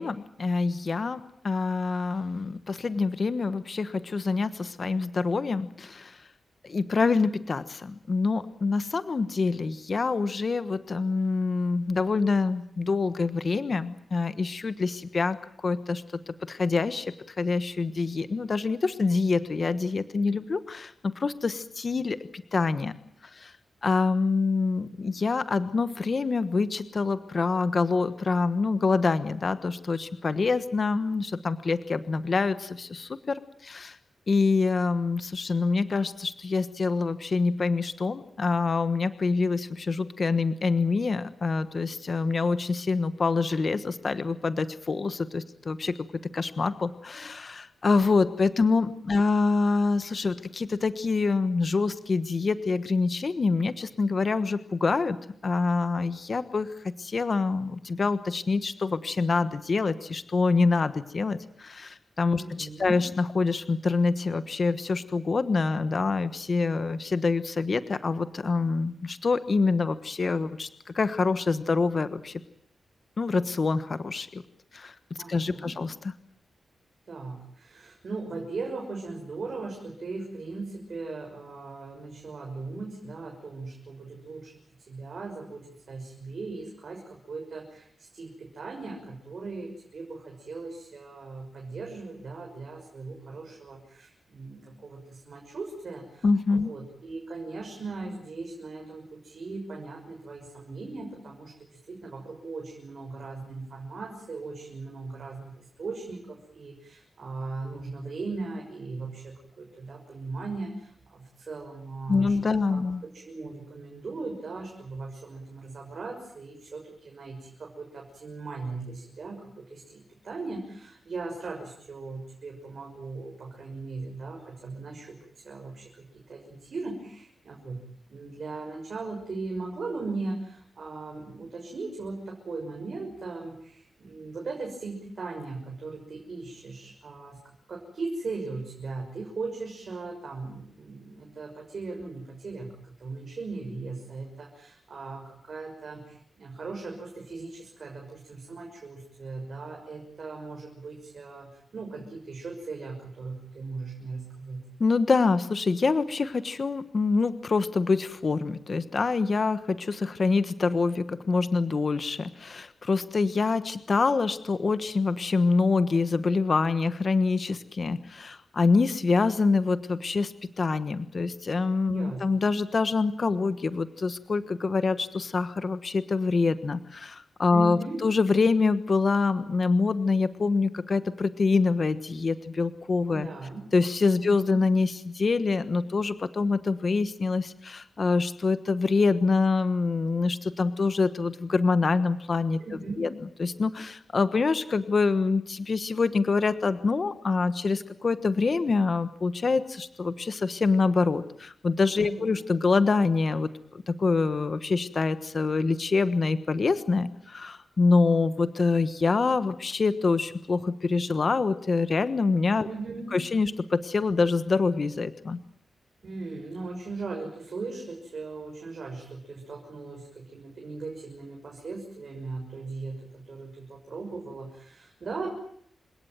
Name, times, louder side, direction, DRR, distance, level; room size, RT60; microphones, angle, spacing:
voice 1, 0.0-6.2 6.6-15.4 15.6-22.2 22.5-22.9 23.3-23.5 23.8-34.0 34.3-45.9 46.3-55.2 55.4-56.7 57.0-70.7 70.9-72.4 73.2-74.4 74.7-74.9 75.3-75.9 96.2-96.7 112.1-113.0 154.8-183.3 183.7-192.6 193.0-193.1 193.4-212.7 213.1-215.4, left 4 dB, 40° left, 12 dB, 1.3 m, -26 dB
voice 2, 62.4-63.0 75.2-75.8 77.1-84.6 84.9-112.8 113.1-127.8 128.1-137.4 137.7-154.6 171.9-172.5 177.5-178.0 183.1-183.6 184.2-184.6 192.6-193.1 202.0-202.3 212.6-213.2 216.0-225.4, right 3 dB, 50° right, 1 dB, 6.2 m, -38 dB
29.0 x 17.5 x 9.1 m, 0.69 s
wide cardioid pair, 140°, 0 cm